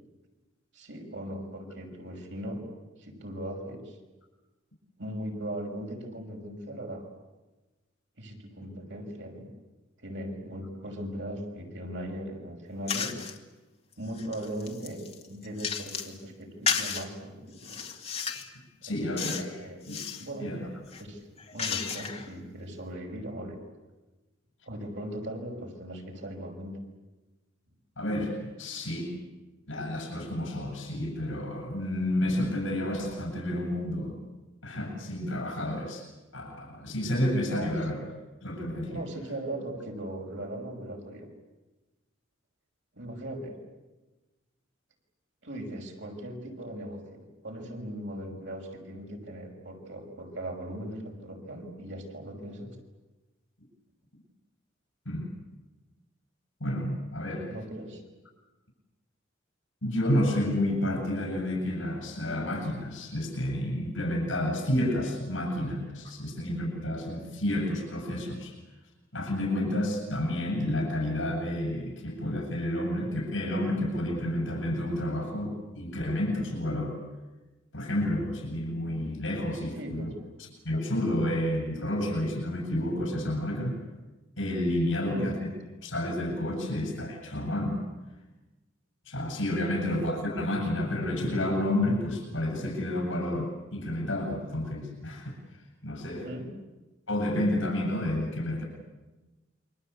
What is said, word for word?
Sí, o no, porque tu vecino, si tú lo haces, muy probablemente tu competencia lo hará. Y si tu competencia tiene muy pocos empleados y tiene una I A que funciona bien, muy probablemente debe ser cosas que tú y más. Sí, a ver. Bueno, es, si quieres sobrevivir o morir. Porque pronto o tarde pues tendrás que echar igualmente. A ver, sí, las cosas como son, sí, pero me sorprendería bastante ver un mundo sin trabajadores, ah, sin ser necesario, claro. Sorprendería. No, sí que habrá porque lo, lo harán ambulatorio. Imagínate, tú dices cualquier tipo de negocio, pones un mínimo de empleados que tienen que tener por, por cada volumen de facturación y ya está, lo tienes hecho. Hmm. Bueno, a ver. ¿No crees? Yo no soy muy partidario de que las uh, máquinas estén implementadas, ciertas máquinas estén implementadas en ciertos procesos. A fin de cuentas, también la calidad de que puede hacer el hombre, que el hombre que puede implementar dentro de un trabajo, incrementa su valor. Por ejemplo, sin ir muy lejos, y es absurdo, en Rolls-Royce, si no me equivoco, es esa marca, el lineado que hace sales del coche está hecho a mano. O sea, sí, obviamente lo puede hacer una máquina, pero el hecho que lo haga un hombre, pues parece ser que le da un valor incrementado. Entonces, no sé. O depende también, ¿no?, de, de qué mercado.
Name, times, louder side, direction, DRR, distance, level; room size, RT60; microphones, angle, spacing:
voice 1, 0.7-2.6 3.0-3.9 5.0-7.0 8.2-9.5 10.0-13.2 14.0-15.0 15.3-17.8 18.9-19.9 20.2-20.5 21.0-21.2 21.5-23.6 24.7-26.8 37.5-37.8 38.9-41.3 42.9-43.6 45.4-52.7 57.5-58.0 79.5-80.1 85.0-85.3 96.2-96.5, right 1 dB, 65° right, 1 dB, 5.9 m, -39 dB
sound 1, 12.9-13.4 13.9-16.2 16.7-17.1 17.6-18.5 19.2-19.5 19.8-20.3 20.8-22.3, left 6 dB, 30° left, 2.1 m, -33 dB
voice 2, 18.8-19.5 19.9-20.0 20.4-20.6 28.0-29.2 29.7-34.2 34.6-36.0 36.3-38.0 38.4-39.0 55.1-55.3 56.6-57.5 59.8-68.5 69.1-76.9 77.7-80.1 80.6-83.8 84.4-85.3 85.8-87.9 89.1-95.3 95.8-96.3 97.1-98.6, left 1 dB, 80° left, 1 dB, 7.5 m, -30 dB
28.0 x 24.0 x 8.4 m, 1.1 s
head